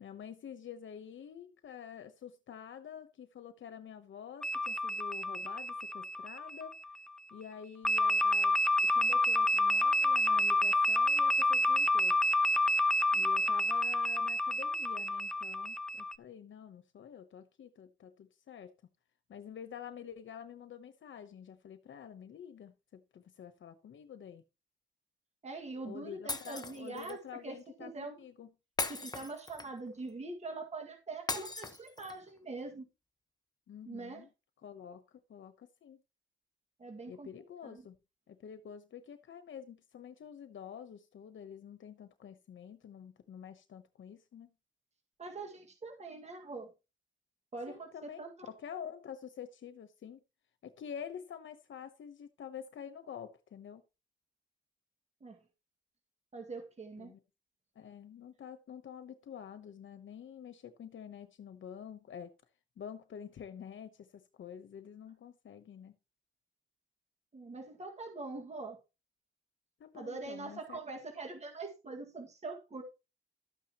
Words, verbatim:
Minha mãe esses dias aí, ca- assustada, que falou que era minha avó, que tinha sido roubada, sequestrada, e aí ela chamou por outro nome, né, na ligação e a pessoa desligou. E eu tava na academia, né? Então eu falei, não, não sou eu, tô aqui, tô- tá tudo certo. Mas em vez dela me ligar, ela me mandou mensagem. Já falei pra ela, me liga, você, você vai falar comigo daí? É, e o Ou duro liga pra, dessas ou liga I As, pra porque alguém que se tá fizer, comigo. se fizer uma chamada de vídeo, ela pode até colocar sua imagem mesmo, né? Uhum. Coloca, coloca sim. É bem E é complicado. perigoso. É perigoso porque cai mesmo, principalmente os idosos, tudo, eles não têm tanto conhecimento, não, não mexe tanto com isso, né? Mas a gente também, né, Rô? Pode Sim, acontecer também. tanto. Qualquer um tá suscetível, sim. É que eles são mais fáceis de talvez cair no golpe, entendeu? É, fazer o quê, né? Eles, é, não tá, não estão habituados, né? Nem mexer com internet no banco, é, banco pela internet, essas coisas, eles não conseguem, né? É, mas então tá bom, Rô. Tá bom, Adorei então, mais nossa certo. conversa. Eu quero ver mais coisas sobre o seu curso.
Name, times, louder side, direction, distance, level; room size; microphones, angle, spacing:
voice 1, 0.0-6.8 7.3-12.2 13.1-18.7 19.3-24.4 25.8-28.5 33.7-34.3 34.6-36.0 37.1-38.0 38.3-44.5 47.7-48.2 48.5-50.2 50.6-53.8 57.0-57.2 57.7-62.3 62.8-66.0 69.8-70.8, left 8 dB, 75° left, 1.0 m, -48 dB
sound 1, 4.4-6.9 7.8-16.1, left 1 dB, 5° left, 0.5 m, -29 dB
voice 2, 25.4-27.6 27.8-28.2 28.9-32.9 33.9-34.2 36.8-37.3 37.6-37.8 45.2-46.7 47.5-48.5 55.2-55.4 56.3-57.1 67.3-68.8 69.9-72.8, right 3 dB, 35° right, 1.9 m, -43 dB
Shatter, 26.3-27.2 28.8-29.9 31.3-32.3, left 3 dB, 20° left, 1.1 m, -38 dB
12.5 x 9.1 x 2.9 m
wide cardioid pair, 135°, 20 cm